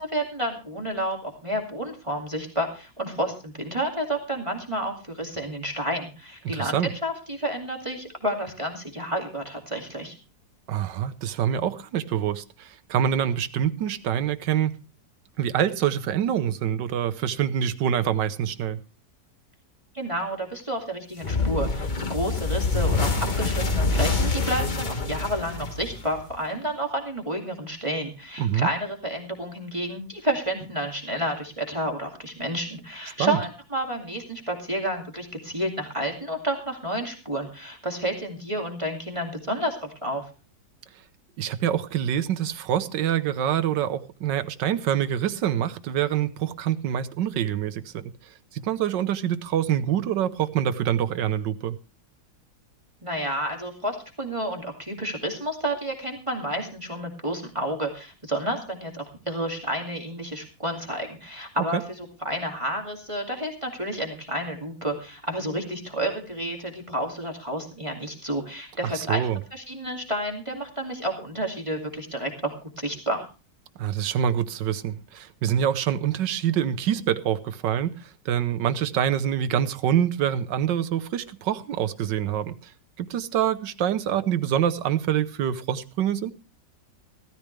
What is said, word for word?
Da werden dann ohne Laub auch mehr Bodenformen sichtbar. Und Frost im Winter, der sorgt dann manchmal auch für Risse in den Steinen. Die Interessant. Landwirtschaft, die verändert sich aber das ganze Jahr über tatsächlich. Aha, das war mir auch gar nicht bewusst. Kann man denn an bestimmten Steinen erkennen, wie alt solche Veränderungen sind oder verschwinden die Spuren einfach meistens schnell? Genau, da bist du auf der richtigen Spur. So große Risse oder auch abgeschliffene Flächen, die bleiben dann auch jahrelang noch sichtbar, vor allem dann auch an den ruhigeren Stellen. Mhm. Kleinere Veränderungen hingegen, die verschwinden dann schneller durch Wetter oder auch durch Menschen. Schau Spannend. einfach mal beim nächsten Spaziergang wirklich gezielt nach alten und auch nach neuen Spuren. Was fällt denn dir und deinen Kindern besonders oft auf? Ich habe ja auch gelesen, dass Frost eher gerade oder auch, naja, steinförmige Risse macht, während Bruchkanten meist unregelmäßig sind. Sieht man solche Unterschiede draußen gut oder braucht man dafür dann doch eher eine Lupe? Naja, also Frostsprünge und auch typische Rissmuster, die erkennt man meistens schon mit bloßem Auge, besonders wenn jetzt auch irre Steine ähnliche Spuren zeigen. Aber Okay. für so feine Haarrisse, da hilft natürlich eine kleine Lupe. Aber so richtig teure Geräte, die brauchst du da draußen eher nicht so. Der Ach Vergleich mit so. verschiedenen Steinen, der macht nämlich auch Unterschiede wirklich direkt auch gut sichtbar. Ah, das ist schon mal gut zu wissen. Mir sind ja auch schon Unterschiede im Kiesbett aufgefallen, denn manche Steine sind irgendwie ganz rund, während andere so frisch gebrochen ausgesehen haben. Gibt es da Gesteinsarten, die besonders anfällig für Frostsprünge sind?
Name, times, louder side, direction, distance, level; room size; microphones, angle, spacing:
voice 1, 0.1-10.1 19.9-40.3 53.0-72.5 72.8-73.2, right 1 dB, 15° right, 2.3 m, -30 dB
voice 2, 6.5-6.9 10.7-14.7 15.4-18.8 28.4-28.7 33.2-33.4 41.4-48.1 48.5-51.8 61.7-61.8 68.9-69.4 73.8-82.7 83.0-86.3, right 9 dB, 85° right, 1.5 m, -25 dB
sound 1, 21.2-26.4, left 3 dB, 30° left, 1.1 m, -26 dB
16.0 x 13.5 x 3.3 m
omnidirectional pair, 1.9 m